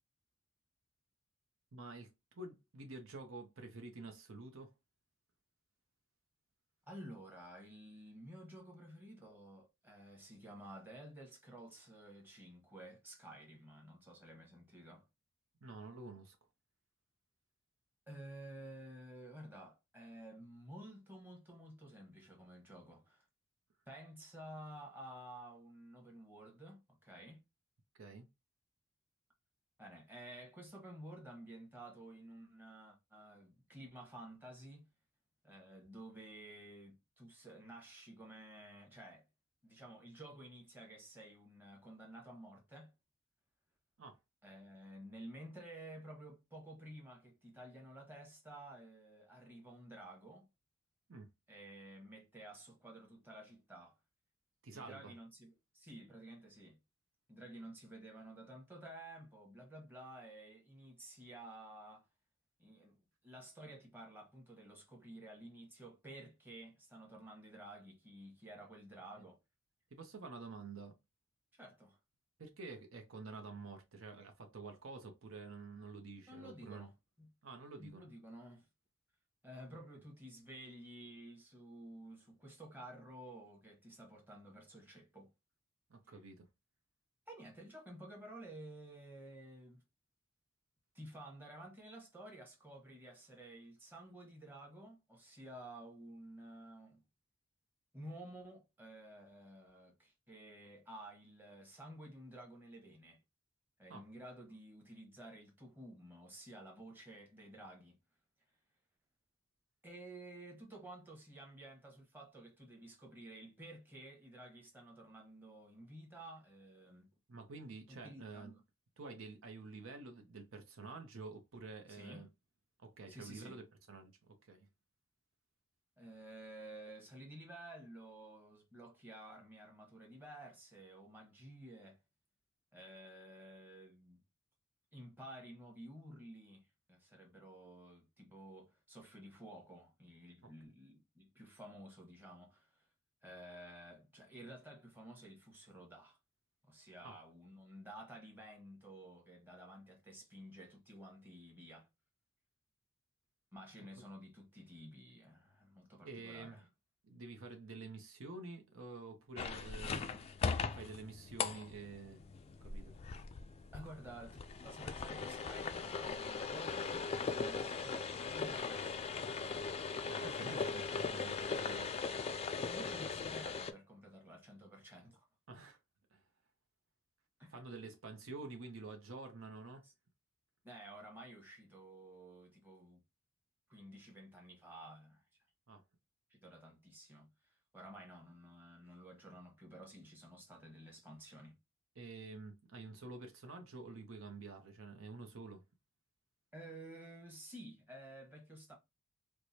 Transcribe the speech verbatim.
Ma il tuo videogioco preferito in assoluto? Allora, il mio gioco preferito eh, si chiama The Elder Scrolls cinque Skyrim, non so se l'hai mai sentito. No, non lo conosco. Eh, guarda, è molto molto molto semplice come gioco. Pensa a un open world, ok? Ok. Bene, è questo open world ambientato in un eh, clima fantasy eh, dove tu s- nasci come, cioè, diciamo, il gioco inizia che sei un condannato a morte, Ah, eh, nel mentre proprio poco prima che ti tagliano la testa, eh, arriva un drago mm, e mette a soqquadro tutta la città. ti I draghi salva. non si... Sì, praticamente sì. I draghi non si vedevano da tanto tempo, bla bla bla, e inizia... in- La storia ti parla appunto dello scoprire all'inizio perché stanno tornando i draghi, chi, chi era quel Eh, drago. Ti posso fare una domanda? Certo, Perché è condannato a morte? Cioè, ha fatto qualcosa oppure non, non lo dice? non lo Oppure non... dicono, Ah, non lo non lo dicono. dicono. Eh, proprio tu ti svegli su, su questo carro che ti sta portando verso il ceppo. Ho capito. E niente, il gioco in poche parole ti fa andare avanti nella storia, scopri di essere il sangue di drago, ossia un, eh, un uomo eh, che ha il sangue di un drago nelle vene, è in Ah, grado di utilizzare il Tuhum, ossia la voce dei draghi. E tutto quanto si ambienta sul fatto che tu devi scoprire il perché i draghi stanno tornando in vita, ehm, ma quindi, cioè, eh, utilizzando. tu hai, del- hai un livello de- del personaggio oppure... eh, Sì, Ok, sì, c'è un sì, livello del sì. personaggio, ok. Eh, sali di livello, sblocchi armi e armature diverse o magie, eh, impari nuovi urli, che sarebbero tipo soffio di fuoco, il, Ok. il- il più famoso, diciamo. Eh, cioè, in realtà il più famoso è il Fusroda, ossia Ah, un'ondata di vento che da davanti a te spinge tutti quanti via. Ma ce ne ok. sono di tutti i tipi, è molto E particolare. devi fare delle missioni eh, oppure eh, fai delle missioni e... Ho capito. Ah, guarda, basta pensare che Skyrim è un gioco che prende la storia completamente dalla zero. Eh, questo è giusto perché... E invece ci sto tempo per completarla al cento per cento. Fanno delle espansioni, quindi lo aggiornano, no? Eh, oramai è uscito tipo quindici venti anni fa, eh, cioè, è Ah, uscito da tantissimo. Oramai no, non, non lo aggiornano più, però sì, ci sono state delle espansioni. e mm, hai un solo personaggio o li puoi cambiare? Cioè, è uno solo? Eh, sì, è vecchio stampo.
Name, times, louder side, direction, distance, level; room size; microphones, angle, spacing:
voice 1, 1.7-4.7 15.6-16.4 28.0-28.3 44.0-44.2 51.1-51.3 54.6-55.1 69.9-71.0 72.4-76.9 77.4-78.1 85.9-86.5 103.9-104.1 117.3-118.5 119.0-122.3 122.8-124.7 147.0-147.1 156.0-156.6 157.0-162.2 162.6-163.0 170.1-171.9 175.5-175.8 176.1-176.2 177.5-179.8 185.7-185.8 192.0-195.6, right 3 dB, 75° right, 0.7 m, -49 dB
voice 2, 6.9-15.0 18.1-23.2 23.9-27.4 29.8-34.9 35.4-39.3 39.6-42.9 44.4-50.5 51.5-54.0 54.7-56.8 57.3-62.0 62.6-69.4 71.5-72.0 76.3-76.9 77.2-77.3 77.8-78.7 79.4-85.3 86.0-86.2 87.3-89.8 90.9-97.0 97.9-103.2 103.8-108.0 109.8-117.1 117.9-118.6 121.9-122.3 123.1-123.6 126.0-132.0 132.7-134.2 134.9-142.9 143.2-146.2 146.6-151.9 153.5-156.7 159.7-160.0 163.7-169.3 172.7-175.2 177.4-177.5 179.8-179.9 180.6-183.0 183.7-185.2 186.3-191.6 196.5-198.7, right 1 dB, 10° right, 1.1 m, -53 dB
sound 1, 159.4-173.7, left 5 dB, 30° left, 0.3 m, -39 dB
4.6 x 2.1 x 2.7 m
head